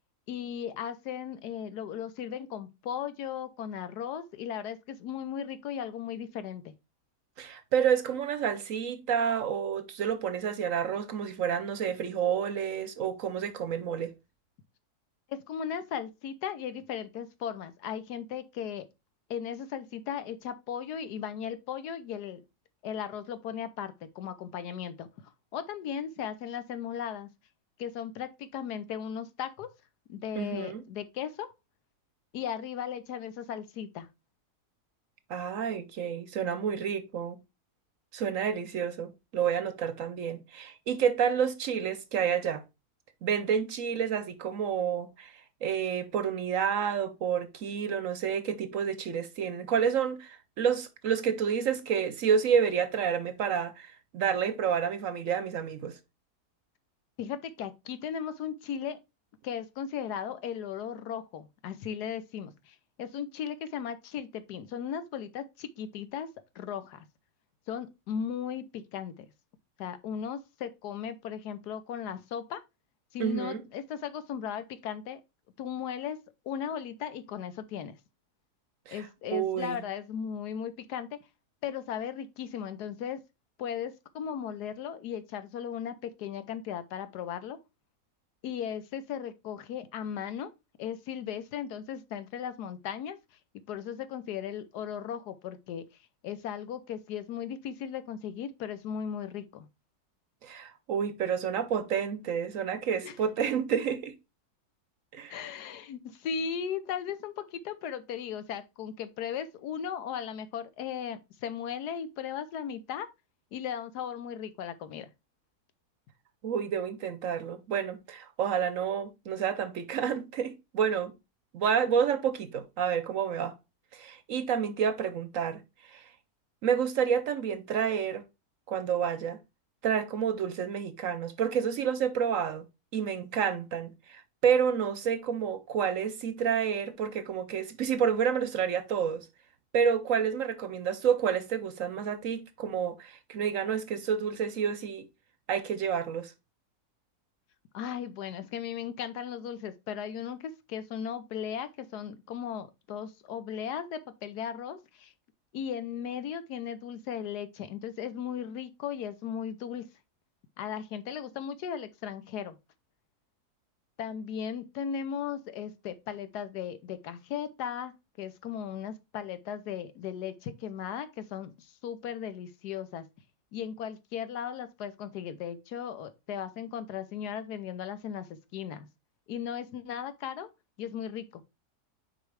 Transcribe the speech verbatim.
y hacen, eh, lo, lo sirven con pollo, con arroz y la verdad es que es muy, muy rico y algo muy diferente. Pero es como una salsita o tú se lo pones hacia el arroz como si fueran, no sé, frijoles o cómo se come el mole. Es como una salsita y hay diferentes formas. Hay gente que en esa salsita echa pollo y baña el pollo y el, el arroz lo pone aparte como acompañamiento. O también se hacen las enmoladas, que son prácticamente unos tacos de, Ujú. de queso y arriba le echan esa salsita. Ay, ok, suena muy rico, suena delicioso, lo voy a anotar también. ¿Y qué tal los chiles que hay allá? ¿Venden chiles así como eh, por unidad o por kilo? No sé qué tipos de chiles tienen. ¿Cuáles son los, los que tú dices que sí o sí debería traerme para darle y probar a mi familia y a mis amigos? Fíjate que aquí tenemos un chile que es considerado el oro rojo, así le decimos. Es un chile que se llama chiltepín. Son unas bolitas chiquititas rojas. Son muy picantes. O sea, uno se come, por ejemplo, con la sopa. Si no Ujú. estás acostumbrado al picante, tú mueles una bolita y con eso tienes. Es, es, la Uy, verdad, es muy, muy picante, pero sabe riquísimo. Entonces, puedes como molerlo y echar solo una pequeña cantidad para probarlo. Y ese se recoge a mano, es silvestre, entonces está entre las montañas y por eso se considera el oro rojo, porque es algo que sí es muy difícil de conseguir, pero es muy, muy rico. uy, pero suena potente, suena que es potente. Sí, tal vez un poquito, pero te digo, o sea, con que pruebes uno o a lo mejor eh, se muele y pruebas la mitad y le da un sabor muy rico a la comida. Uy, debo intentarlo. Bueno, ojalá no, no sea tan picante. Bueno, voy a, voy a usar poquito, a ver cómo me va. Y también te iba a preguntar, me gustaría también traer, cuando vaya, traer como dulces mexicanos, porque eso sí los he probado y me encantan, pero no sé como cuáles sí traer, porque como que si, si por mí fuera me los traería todos, pero cuáles me recomiendas tú o cuáles te gustan más a ti, como que uno diga, no, es que estos dulces sí o sí hay que llevarlos. Ay, bueno, es que a mí me encantan los dulces, pero hay uno que es, que es una oblea, que son como dos obleas de papel de arroz y en medio tiene dulce de leche. Entonces es muy rico y es muy dulce. A la gente le gusta mucho y al extranjero. También tenemos este, paletas de, de cajeta, que es como unas paletas de, de leche quemada que son súper deliciosas. Y en cualquier lado las puedes conseguir. De hecho, te vas a encontrar señoras vendiéndolas en las esquinas. Y no es nada caro y es muy rico.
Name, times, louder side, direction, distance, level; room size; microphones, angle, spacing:
voice 1, 0.3-6.7 15.3-18.9 19.3-22.4 22.8-25.1 25.5-27.3 27.8-29.7 30.1-31.5 32.3-34.1 57.2-59.0 59.4-66.3 66.5-67.1 67.7-69.3 69.8-72.6 73.1-75.2 75.6-76.2 76.5-78.0 78.9-81.2 81.6-83.2 83.6-87.6 88.4-90.5 90.8-93.2 93.7-95.8 96.2-99.7 103.0-103.1 105.3-113.1 113.5-115.1 147.7-155.1 155.5-159.9 160.6-162.6 164.0-173.1 173.5-178.9 179.3-180.5 180.8-181.4, left 8 dB, 85° left, 1.3 m, -37 dB
voice 2, 7.4-14.1 30.4-30.8 35.3-37.4 38.1-42.6 43.2-56.0 73.2-73.6 78.9-79.0 79.3-79.8 100.4-104.1 105.1-105.4 116.4-121.1 121.5-123.5 123.9-125.6 125.9-126.1 126.6-128.2 128.7-129.4 129.8-132.6 132.9-139.3 139.7-145.1 145.5-146.3, right 7 dB, 65° right, 1.0 m, -29 dB
6.4 x 4.9 x 3.3 m
omnidirectional pair, 1.7 m